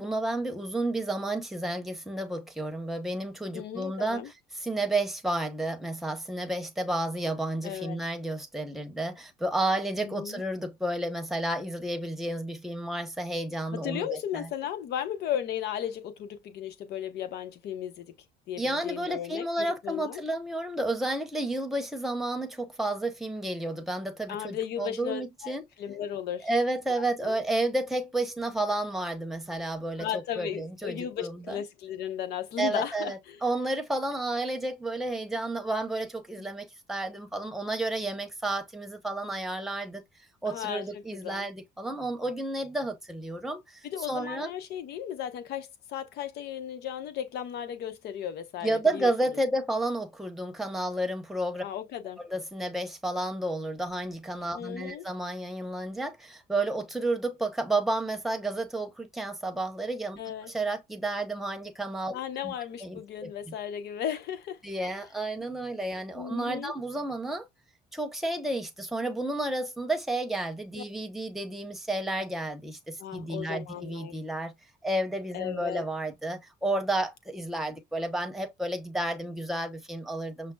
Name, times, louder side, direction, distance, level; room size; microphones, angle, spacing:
voice 1, 0.0-4.2 4.5-14.5 18.6-25.6 26.4-31.6 32.6-40.0 40.4-44.5 48.6-51.6 52.2-60.2 60.5-62.2 62.4-62.5 62.8-63.3 64.6-67.5 67.9-74.5 74.8-80.5, right 2 dB, ahead, 0.8 m, -31 dB
voice 2, 3.5-4.3 7.6-8.0 10.0-10.4 13.7-18.1 18.5-20.2 24.3-26.5 27.2-27.4 30.0-33.4 36.4-36.5 40.4-41.5 43.8-49.4 51.6-52.2 54.5-55.1 60.2-60.5 62.1-64.6 66.1-66.7 70.7-70.8 73.0-74.2 75.3-75.8, left 10 dB, 75° left, 0.9 m, -35 dB
5.8 x 2.0 x 2.3 m
cardioid pair, 110°, 17 cm